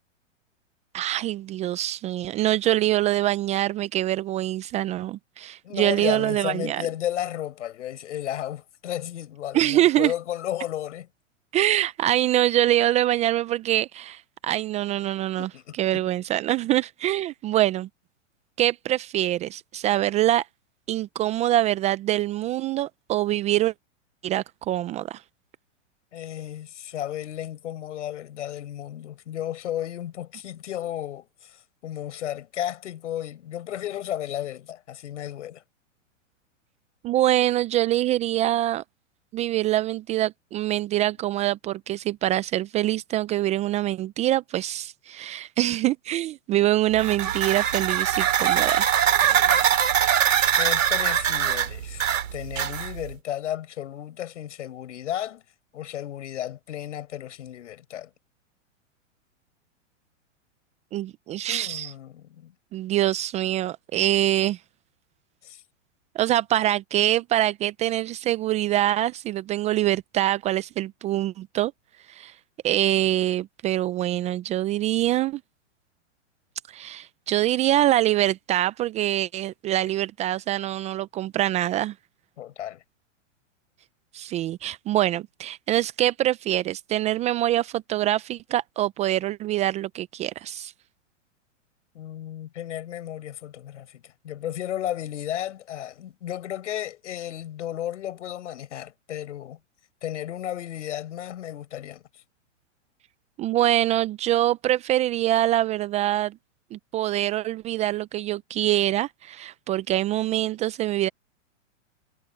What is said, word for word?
Ay, Dios mío. No, yo elijo lo de bañarme, qué vergüenza, no. Yo No, ya a elijo lo mí de se me bañar. pierde la ropa, yo es el agua residual, no puedo con los olores. Ay, no, yo elijo lo de bañarme porque, ay, no, no, no, no, no, qué vergüenza, ¿no? Bueno, ¿qué prefieres? ¿Saber la incómoda verdad del mundo o vivir una vida cómoda? Eh, saber la incómoda verdad del mundo. Yo soy un poquito como sarcástico y yo prefiero saber la verdad, así me duela. Bueno, yo elegiría vivir la mentira, mentira cómoda porque si para ser feliz tengo que vivir en una mentira, pues vivo en una mentira feliz y cómoda. ¿Qué prefieres? ¿Tener libertad absoluta sin seguridad o seguridad plena pero sin libertad? Hmm, Dios mío, eh, o sea, ¿para qué? ¿Para qué tener seguridad si no tengo libertad? ¿Cuál es el punto? Eh, pero bueno, yo diría, yo diría la libertad porque la libertad, o sea, no, no lo compra nada. total. Sí. Bueno, entonces, ¿qué prefieres? ¿Tener memoria fotográfica o poder olvidar lo que quieras? Mm, Tener memoria fotográfica. Yo prefiero la habilidad. a- yo creo que el dolor lo puedo manejar, pero tener una habilidad más me gustaría más. Bueno, yo preferiría, la verdad, poder olvidar lo que yo quiera, porque hay momentos en mi vida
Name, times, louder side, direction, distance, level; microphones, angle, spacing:
voice 1, 0.9-6.9 9.5-10.1 11.5-15.5 15.8-17.9 18.6-20.5 20.9-23.7 24.2-25.2 37.0-38.8 39.3-48.9 60.9-61.9 62.7-64.6 66.1-71.7 72.1-72.3 72.6-75.4 76.7-81.9 84.1-90.7 103.4-106.4 106.7-111.1, right 14 dB, 20° right, 0.5 m, -24 dB
voice 2, 5.6-11.1 15.4-16.0 26.1-35.6 49.2-49.7 50.5-55.4 55.7-58.1 61.5-62.5 65.4-65.6 82.4-82.8 91.9-99.6 100.0-102.0, left 11 dB, 70° left, 7.4 m, -33 dB
sound 1, 46.9-53.1, right 9 dB, 80° right, 4.4 m, -22 dB
hypercardioid pair, 125°, 37 cm